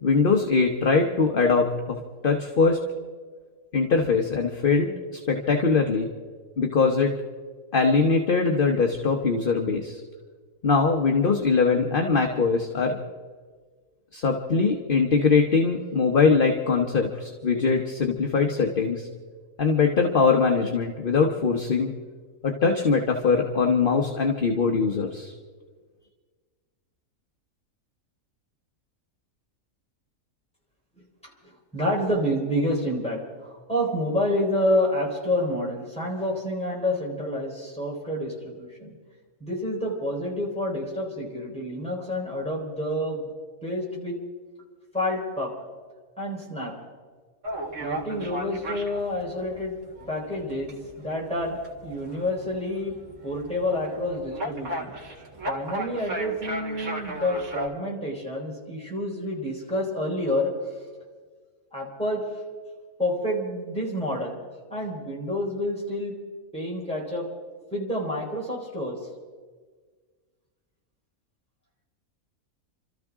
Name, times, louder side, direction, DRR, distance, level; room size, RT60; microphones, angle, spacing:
voice 1, 0.0-2.0 2.2-2.8 3.7-6.1 6.6-7.2 7.7-10.0 10.6-13.0 14.1-19.1 19.6-21.9 22.4-25.3, left 4 dB, 40° left, 2 dB, 1.2 m, -22 dB
voice 2, 31.7-38.9 39.4-43.3 43.6-44.2 44.9-45.5 46.2-46.7 47.8-49.7 50.1-50.7 51.0-53.0 53.2-54.9 55.5-60.5 61.7-62.4 63.0-64.4 64.7-66.1 66.5-67.3 67.7-69.0, left 1 dB, 5° left, -4 dB, 4.1 m, -28 dB
sound 1, 47.4-57.7, right 1 dB, 80° right, 2.2 m, -36 dB
29.5 x 13.5 x 3.6 m, 1.5 s
omnidirectional pair, 1.4 m